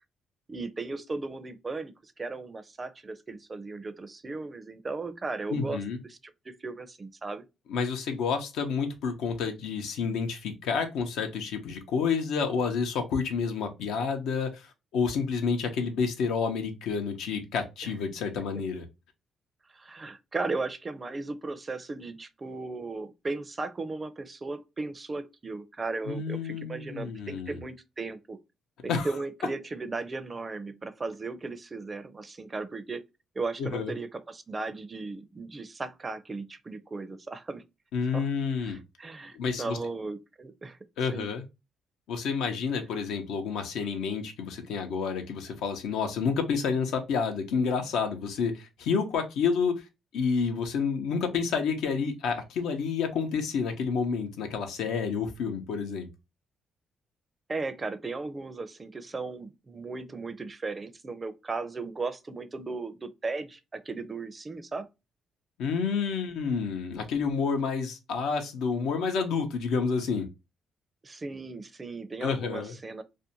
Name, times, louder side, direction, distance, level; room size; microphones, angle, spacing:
voice 1, 0.5-5.8 6.1-6.2 6.5-7.4 17.8-17.9 19.7-28.4 28.8-33.0 33.4-37.6 38.1-38.3 38.6-40.8 41.1-41.3 57.5-64.9 71.0-73.0, right 3 dB, 30° right, 0.4 m, -36 dB
voice 2, 5.5-6.0 7.7-18.9 26.1-27.6 28.9-29.1 33.6-33.9 37.9-38.8 39.3-39.8 41.0-41.4 42.1-49.8 50.1-56.1 65.6-70.3 72.2-72.7, left 5 dB, 90° left, 0.6 m, -29 dB
2.5 x 2.1 x 2.7 m
cardioid pair, 90°, 0 cm